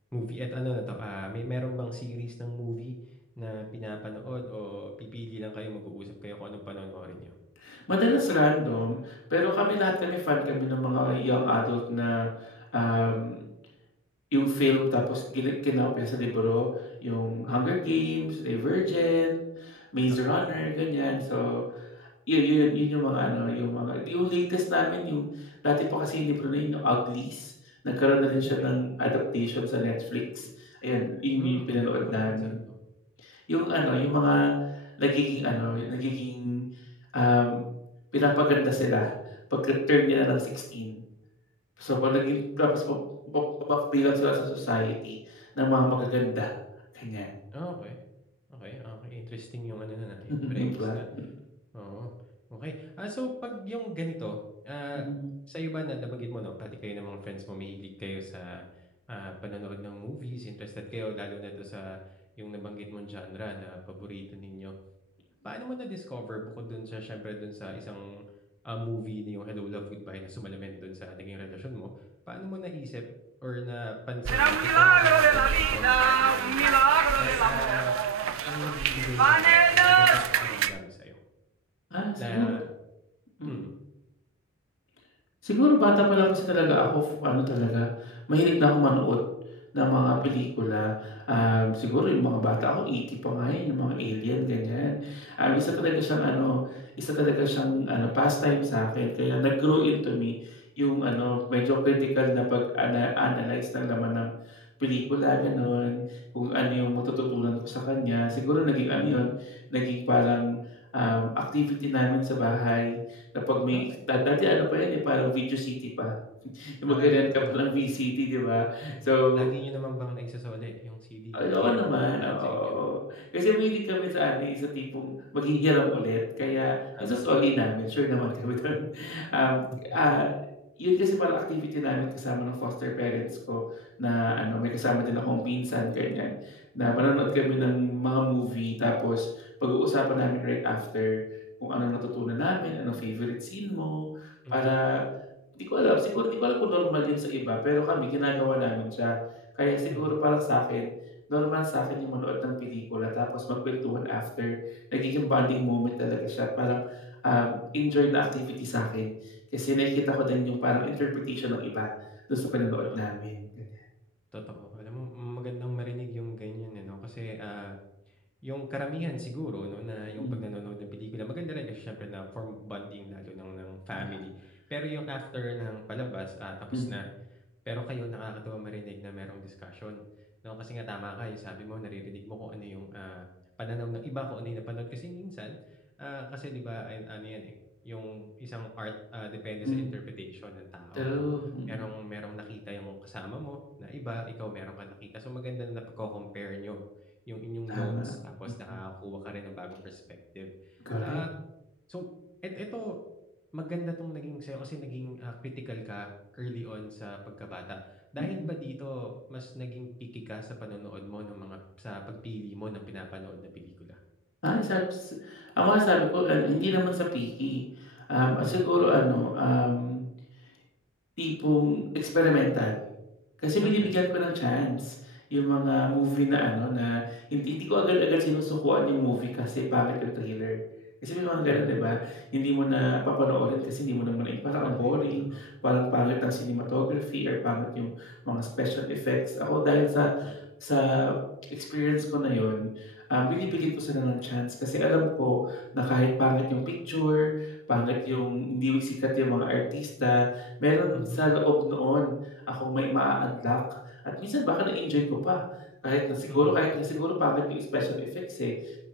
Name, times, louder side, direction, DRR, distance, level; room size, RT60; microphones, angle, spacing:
voice 1, 0.1-7.3 17.5-17.8 20.1-20.4 28.4-28.7 31.4-32.8 47.5-48.0 48.5-51.1 51.7-52.1 52.5-54.4 54.6-55.1 55.5-64.7 65.4-68.2 68.6-73.0 73.4-78.0 78.5-81.2 82.2-82.7 83.4-83.7 90.1-90.4 95.5-95.8 109.0-109.2 113.7-114.0 116.8-117.6 118.9-122.8 126.9-127.2 130.1-130.2 137.0-137.3 144.4-144.7 149.9-150.2 162.8-163.0 164.3-167.8 168.4-177.4 177.7-180.0 180.4-183.3 183.6-187.5 187.8-196.8 197.3-201.3 201.9-202.1 202.4-203.0 203.5-214.0 218.4-218.7 223.6-224.0 231.5-231.7 234.6-235.4 240.2-240.3 250.9-251.2 256.3-256.6, equal, 5° left, 0 dB, 1.1 m, -39 dB
voice 2, 7.6-13.5 14.3-27.5 27.8-32.6 33.2-36.6 37.1-37.6 38.1-39.1 39.5-41.0 41.8-43.0 43.3-43.4 43.7-46.6 46.9-47.3 50.3-51.2 54.9-55.3 81.9-82.6 83.4-83.7 85.4-89.2 89.7-110.6 110.9-113.2 113.5-116.1 116.5-119.5 121.3-129.7 129.9-130.3 130.8-133.6 134.0-141.2 141.6-145.0 145.5-149.2 149.6-150.9 151.3-156.8 157.2-161.9 162.3-163.5 170.2-170.5 176.7-176.9 189.6-189.9 190.9-191.8 197.7-198.1 200.9-201.2 208.2-208.3 214.4-220.0 221.2-222.8 223.4-230.6 231.0-241.1 241.5-252.1 252.5-255.4 255.8-258.8, left 1 dB, 70° left, -3 dB, 2.9 m, -27 dB
sound 1, 74.3-80.7, right 7 dB, 75° right, 0.5 m, -22 dB
11.0 x 9.1 x 3.1 m, 0.88 s
head